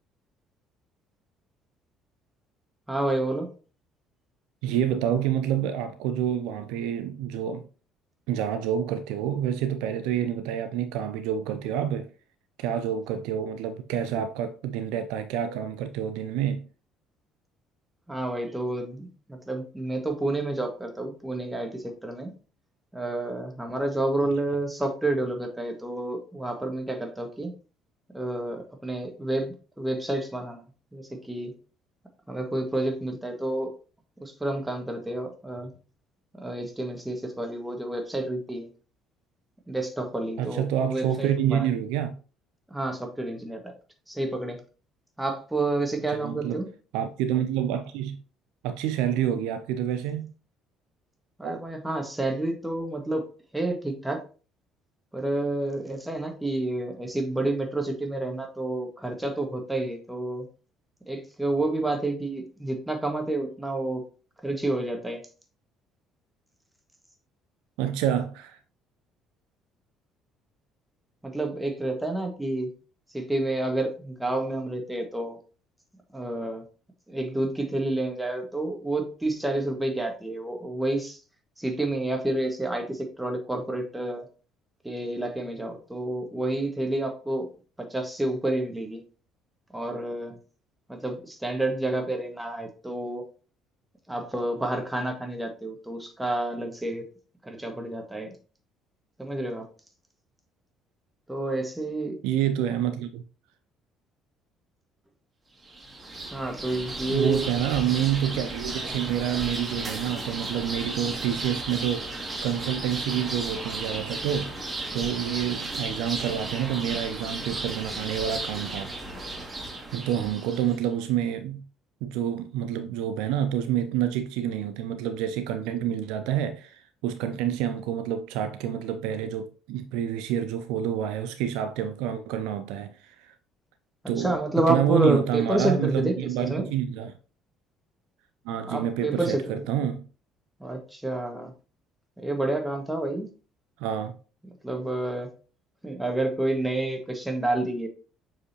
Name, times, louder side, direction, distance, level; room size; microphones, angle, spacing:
voice 1, 2.9-3.5 18.1-22.3 22.9-27.5 28.1-30.6 30.9-31.5 32.3-33.7 34.2-35.7 36.3-38.7 39.7-41.7 42.7-43.6 44.1-44.6 45.2-46.7 51.4-53.2 53.5-54.2 55.1-60.4 61.1-64.0 64.4-65.2 71.2-72.7 73.1-75.4 76.1-76.6 77.1-81.2 81.6-84.3 84.8-87.5 87.9-89.0 89.7-90.4 90.9-93.2 94.1-97.0 97.4-98.3 99.2-99.6 101.3-102.2 106.3-107.5 134.2-136.6 138.6-139.9 140.6-141.5 142.2-143.3 144.6-145.3 145.8-147.9, right 2 dB, 10° right, 1.6 m, -29 dB
voice 2, 4.6-7.7 8.3-12.1 12.6-16.7 40.4-42.2 46.1-46.6 46.9-48.2 48.6-50.3 51.4-51.5 67.8-68.6 102.2-103.2 107.1-112.2 112.4-114.6 114.9-118.9 119.9-121.6 122.0-133.3 134.1-137.1 138.4-140.1 143.8-144.1, right 10 dB, 65° right, 0.4 m, -28 dB
sound 1, 105.6-120.8, right 2 dB, 25° right, 2.1 m, -34 dB
6.9 x 4.9 x 2.8 m
figure-of-eight pair, 50°, 0 cm